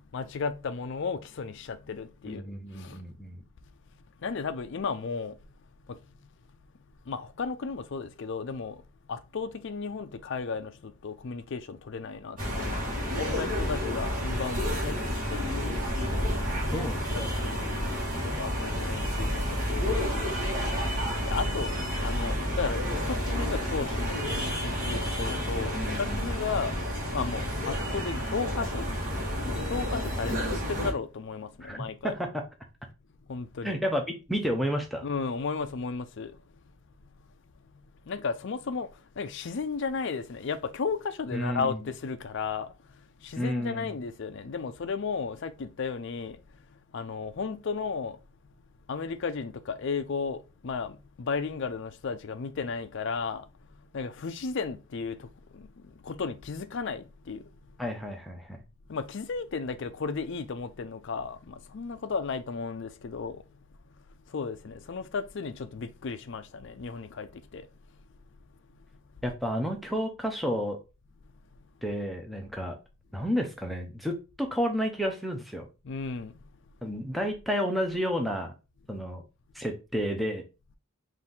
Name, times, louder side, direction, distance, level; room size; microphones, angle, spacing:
voice 1, 0.1-2.4 4.2-5.3 7.1-8.8 9.1-12.8 13.2-15.0 15.3-15.8 16.7-17.8 18.2-19.4 19.7-20.6 21.3-21.8 22.0-22.8 23.1-26.7 27.1-30.4 30.7-32.1 33.3-33.8 35.0-36.3 38.1-38.9 39.2-41.8 42.0-42.7 43.2-46.4 46.9-48.2 48.9-53.4 53.9-55.2 56.1-57.4 58.9-63.4 64.3-67.3 67.5-67.6 75.9-76.3, left 5 dB, 55° left, 0.4 m, -34 dB
voice 2, 2.3-3.4 16.7-17.6 25.6-26.3 31.6-32.4 33.6-34.0 34.3-35.0 41.3-41.9 43.4-43.9 57.8-58.6 69.2-70.8 71.8-72.8 73.1-75.7 76.8-78.5 78.9-79.2 79.5-80.4, equal, ahead, 0.7 m, -31 dB
sound 1, 12.4-30.9, equal, 40° right, 1.5 m, -30 dB
4.3 x 2.6 x 3.7 m
head